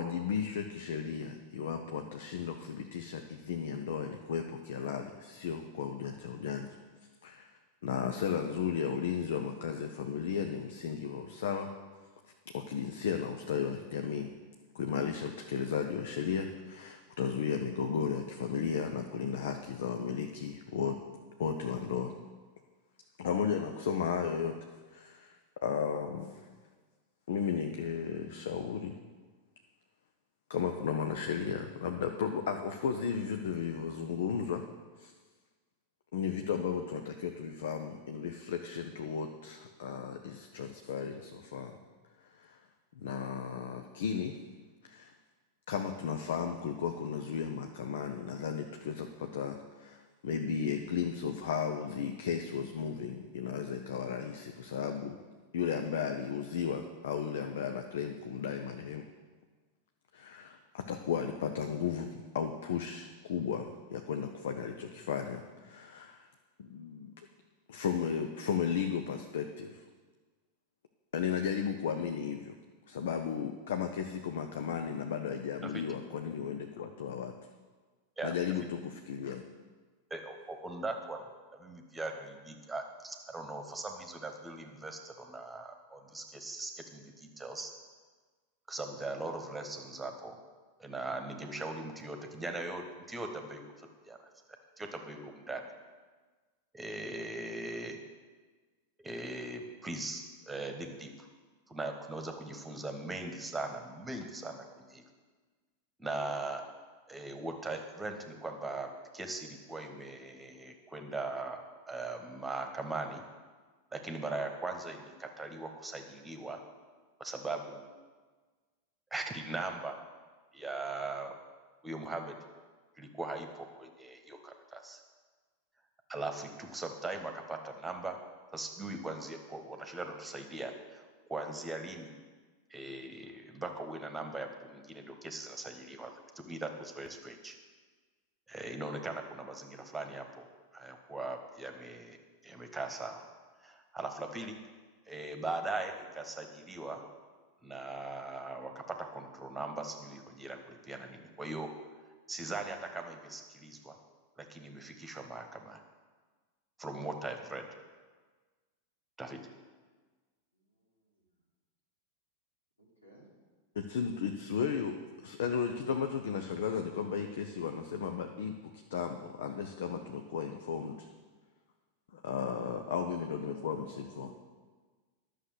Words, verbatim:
wajibishwe kisheria iwapo watashindwa kuthibitisha idhini ya ndoa ilikuwepo kihalali, sio kwa ujanja ujanja. Na sera nzuri ya ulinzi wa makazi ya familia ni msingi wa usawa wa kijinsia na ustawi wa jamii. Kuimarisha utekelezaji wa sheria kutazuia migogoro ya kifamilia na kulinda haki za wamiliki wote wa ndoa. Pamoja na kusoma hayo yote, uh, mimi ningeshauri kama kuna mwanasheria labda, of course hivi vitu vilivyozungumzwa ni vitu ambavyo tunatakiwa tuvifahamu in reflection to what uh, is transpiring so far. Na kini kama tunafahamu kulikuwa kuna zuia mahakamani, nadhani tukiweza kupata maybe a glimpse of how the case was moving, inaweza ikawa rahisi, kwa sababu yule ambaye aliuziwa au yule ambaye ana claim kumdai marehemu atakuwa alipata nguvu au push kubwa ya kwenda kufanya alichokifanya from a, from a legal perspective. Na ninajaribu kuamini hivyo, kwa sababu kama kesi iko mahakamani na bado haijaamliwa, kwa nini uende kuwatoa watu? Yeah, najaribu tu kufikiria on that one. Mimi pia ni I, I don't know, for some reason I've really invested on uh, on this case, getting the details, because there are a lot of lessons hapo. Na nikimshauri mtu yote, kijana yote, mtu yote ambaye yuko kijana, mtu yote ambaye yuko ndani, eh eh please uh, dig deep. Tuna tunaweza kujifunza mengi sana, mengi sana kwenye hili. Na eh, what I learned ni kwamba kesi ilikuwa imekwenda uh, mahakamani, lakini mara ya kwanza ilikataliwa kusajiliwa kwa sababu namba ya huyo Mohamed ilikuwa haipo kwenye hiyo karatasi. Alafu it took some time akapata namba. Sasa sijui kuanzia wanasheria tutusaidia kuanzia lini eh mpaka uwe na namba ya mtu mwingine ndio kesi zinasajiliwa. To me that was very strange. Eh, inaonekana kuna mazingira fulani hapo eh, kwa yame yamekaa sawa. Alafu la pili eh, baadaye ikasajiliwa na wakapata control number, sijui kwa jira kulipia na nini. Kwa hiyo sidhani hata kama imesikilizwa, lakini imefikishwa mahakamani from what I've read. David. It's, it's very, anyway, kitu ambacho kinashangaza ni kwamba hii kesi wanasema ipo kitambo, unless kama tumekuwa informed uh, au mimi ndo nimekuwa misinformed.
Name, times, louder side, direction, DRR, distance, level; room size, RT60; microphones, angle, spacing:
voice 1, 0.0-6.8 7.2-7.5 7.8-11.7 12.5-14.3 14.7-21.0 21.4-22.2 23.2-24.6 24.9-26.4 27.3-29.0 30.5-34.6 35.0-35.1 36.1-41.8 42.3-42.6 43.0-44.4 44.8-45.1 45.7-55.2 55.5-59.1 60.1-66.3 66.6-67.1 67.7-69.8 71.1-72.5 72.9-77.4 78.2-79.5 163.8-164.9 165.2-171.1 172.1-174.3, left 7 dB, 60° left, 6 dB, 0.7 m, -34 dB
voice 2, 80.1-87.7 88.7-90.4 90.8-94.3 94.8-95.7 96.7-98.0 99.0-101.3 101.7-105.0 106.0-106.6 107.1-111.6 111.9-113.2 113.9-116.6 117.2-117.9 119.1-120.0 120.5-121.3 121.8-122.4 123.0-125.0 126.1-128.2 128.5-132.1 132.7-137.6 138.5-140.5 140.7-142.2 142.4-143.2 143.6-144.6 145.1-147.0 147.6-151.7 152.3-154.0 154.4-155.8 156.8-157.7 159.2-159.5, right 2 dB, 10° right, 5 dB, 1.4 m, -40 dB
voice 3, 160.5-161.3 162.8-163.3 164.8-164.9 173.2-174.3, right 1 dB, 80° left, -3 dB, 2.9 m, -55 dB
11.5 x 6.7 x 7.8 m, 1.4 s
figure-of-eight pair, 90°, 0 cm